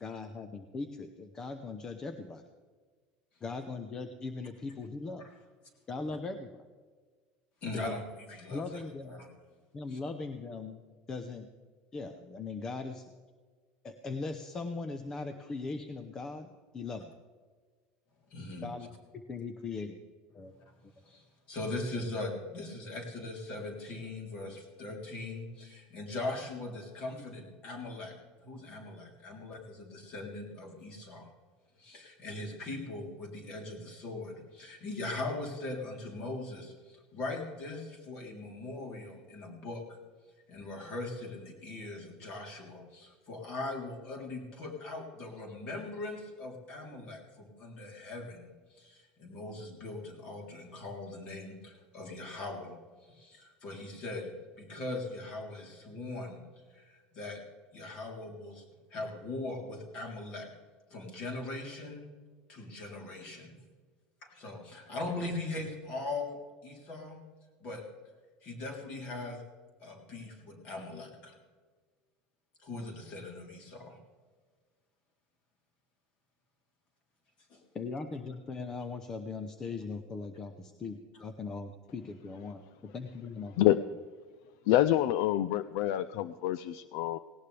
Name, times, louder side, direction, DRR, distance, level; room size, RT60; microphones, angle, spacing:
voice 1, 0.0-2.4 3.4-5.2 5.9-6.6 7.7-7.9 8.5-9.2 9.7-10.8 11.1-11.5 11.9-13.1 13.8-17.1 18.6-20.0 20.3-20.5 77.7-83.7, left 4 dB, 20° left, 8 dB, 0.7 m, -39 dB
voice 2, 7.6-9.3 9.9-10.0 18.3-18.7 21.0-28.1 28.4-31.3 31.8-40.0 40.5-54.3 54.6-56.4 56.7-57.4 57.7-58.6 58.9-60.5 60.9-62.1 62.5-63.6 64.2-67.2 67.6-67.8 68.4-69.4 69.8-71.3 72.6-74.0 77.5-77.6, left 2 dB, 35° left, 1 dB, 3.4 m, -40 dB
voice 3, 84.7-87.2, left 13 dB, 60° left, 14 dB, 0.5 m, -27 dB
18.5 x 18.0 x 3.4 m, 1.5 s
cardioid pair, 175°, 3 cm